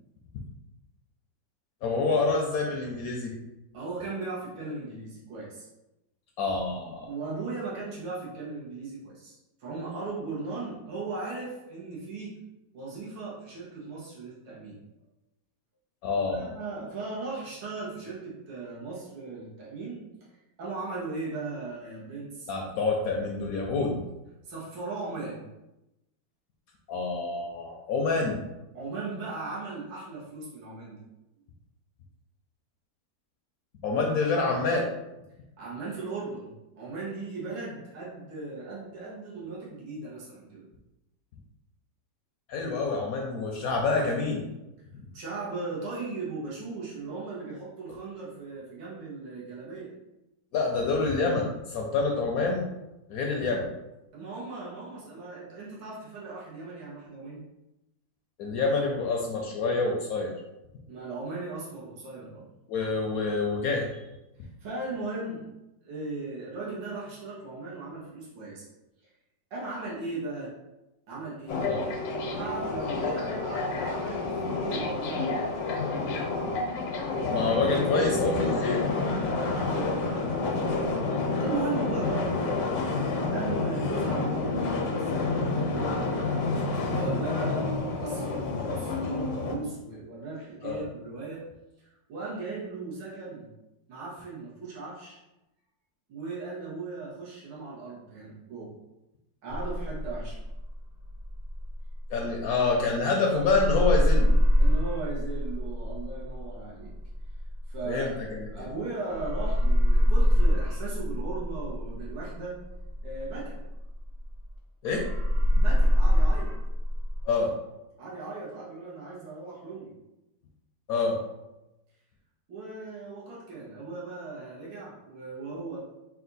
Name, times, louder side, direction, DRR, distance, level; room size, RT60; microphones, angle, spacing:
voice 1, 1.8-3.3 6.4-7.1 16.0-16.5 22.5-24.0 26.9-28.4 33.8-34.9 42.5-44.4 50.5-52.7 53.1-53.7 58.4-60.3 62.7-64.0 71.7-71.8 77.3-78.8 90.6-90.8 102.1-104.3 107.9-108.5 114.8-115.1 115.5-115.6 117.3-117.5 120.9-121.2, left 3 dB, 70° left, 1 dB, 0.9 m, -27 dB
voice 2, 3.7-5.7 7.0-12.4 12.7-14.8 16.3-22.5 24.4-25.4 28.7-31.0 35.6-40.7 45.1-49.9 54.1-57.4 60.9-62.5 64.3-65.5 65.9-68.6 69.5-70.5 71.1-71.6 72.3-75.5 79.2-82.4 83.3-91.4 91.8-93.5 93.9-95.2 96.1-98.7 99.4-100.4 104.6-106.9 107.7-108.2 108.5-112.6 113.0-113.6 115.6-116.5 118.0-119.9 122.5-125.8, right 3 dB, 80° right, -7 dB, 1.8 m, -37 dB
sound 1, 71.5-89.6, left 3 dB, 90° left, 1.4 m, -29 dB
sound 2, 99.5-103.0 103.3-108.8 109.1-114.5 114.8-117.2, equal, 55° right, 0.7 m, -25 dB
4.2 x 2.4 x 3.9 m, 0.96 s
omnidirectional pair, 1.9 m